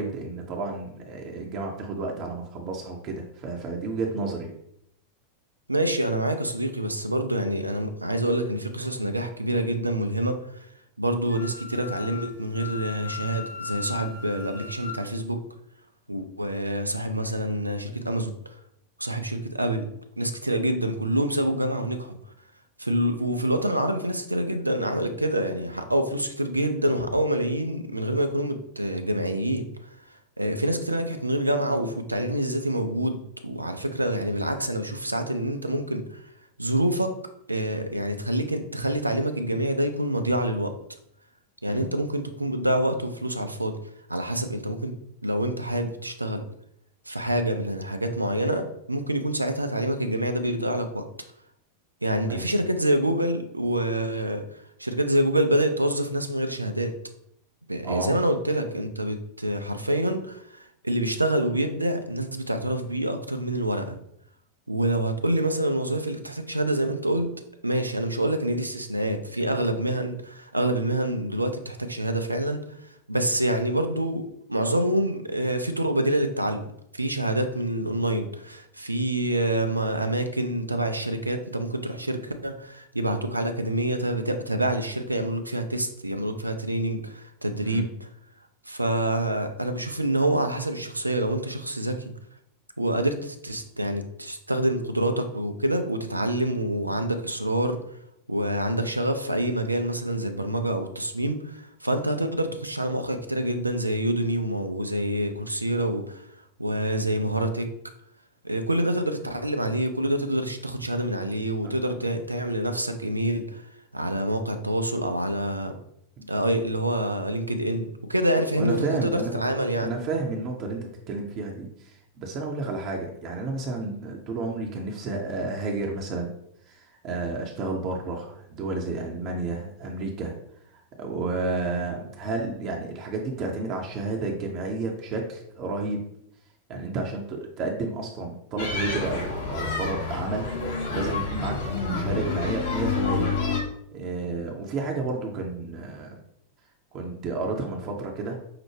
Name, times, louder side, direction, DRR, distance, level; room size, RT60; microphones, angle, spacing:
voice 1, 0.0-4.5 41.7-41.9 52.3-52.5 57.8-58.1 87.6-87.8 111.6-111.9 116.2-116.3 118.6-119.5 119.8-126.3 126.7-130.3 130.7-136.0 136.7-140.5 140.9-141.6 141.9-143.3 143.9-146.2 146.9-148.4, right 3 dB, 35° right, 0 dB, 0.6 m, -31 dB
voice 2, 5.7-10.7 11.0-15.4 16.1-18.6 19.0-19.9 20.2-22.1 22.8-29.7 30.4-36.2 36.6-37.1 37.5-40.7 41.6-43.8 44.1-44.9 45.2-46.4 47.1-51.0 52.0-54.4 54.8-56.9 57.7-64.0 64.7-67.3 67.6-72.6 73.1-74.2 74.5-76.7 76.9-88.1 88.7-92.0 92.8-97.8 98.3-106.3 106.6-107.7 108.4-113.6 113.9-115.7 116.3-119.9, right 1 dB, 85° right, 7 dB, 0.4 m, -26 dB
Wind instrument woodwind instrument, 11.3-15.0, left 7 dB, 25° left, 1.0 m, -38 dB
Children Playing, 138.6-143.6, left 4 dB, 55° left, 1.1 m, -28 dB
5.6 x 2.0 x 3.2 m, 0.74 s
figure-of-eight pair, 90°, 0 cm